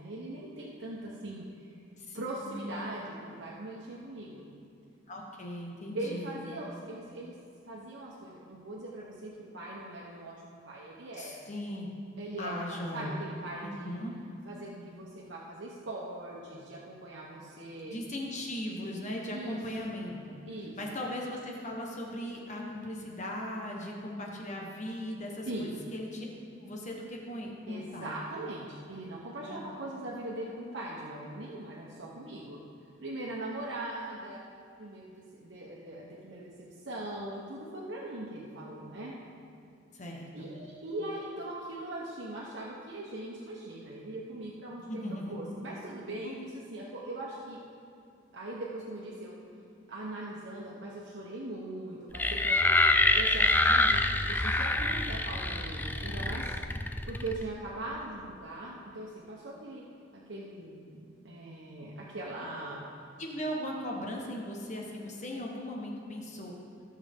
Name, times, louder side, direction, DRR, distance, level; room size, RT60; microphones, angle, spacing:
voice 1, 0.0-1.5 2.1-4.5 5.9-7.4 7.6-11.4 12.2-14.0 14.4-18.0 19.3-19.6 20.5-20.8 25.5-25.8 27.7-32.6 33.0-34.4 34.8-36.5 36.8-39.1 40.3-45.0 45.3-47.6 48.3-49.4 49.9-52.9 53.1-56.5 57.0-59.8 60.3-62.8, right 1 dB, 85° right, -5 dB, 1.2 m, -40 dB
voice 2, 2.0-2.6 5.1-6.4 11.1-11.9 12.4-13.2 13.6-14.1 17.3-17.4 17.8-26.3 26.6-28.1 29.5-29.6 39.9-40.5 44.9-45.5 46.2-46.3 63.2-66.5, left 1 dB, 40° left, -1 dB, 1.3 m, -38 dB
sound 1, 52.1-57.4, left 2 dB, 10° left, 0.4 m, -26 dB
18.5 x 6.4 x 3.7 m, 2.4 s
head